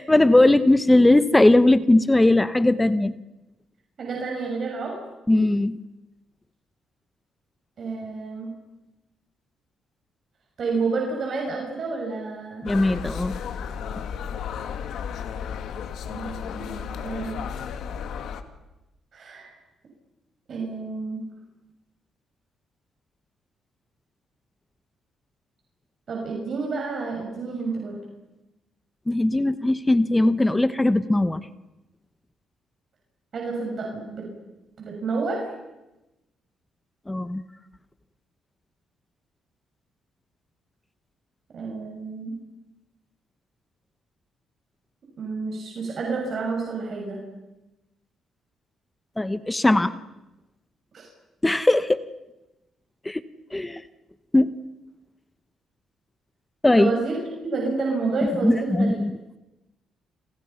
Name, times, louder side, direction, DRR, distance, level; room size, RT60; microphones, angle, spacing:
voice 1, 0.0-3.1 5.3-5.7 12.6-13.3 29.1-31.4 37.1-37.4 49.2-49.9 51.4-52.0 53.0-53.2 53.5-53.8 54.3-54.5 56.6-56.9 58.4-59.2, left 2 dB, 10° left, 13 dB, 1.0 m, -19 dB
voice 2, 4.0-5.0 7.8-8.5 10.6-12.7 16.1-17.4 19.1-19.5 20.5-21.2 26.1-28.0 33.3-34.3 34.8-35.5 41.5-42.3 45.2-47.2 50.9-51.1 56.8-57.2 57.4-59.0, right 4 dB, 55° right, -1 dB, 7.1 m, -29 dB
sound 1, 12.6-18.4, left 7 dB, 75° left, 2.0 m, -33 dB
29.5 x 26.0 x 5.8 m, 0.99 s
cardioid pair, 90°, 0 cm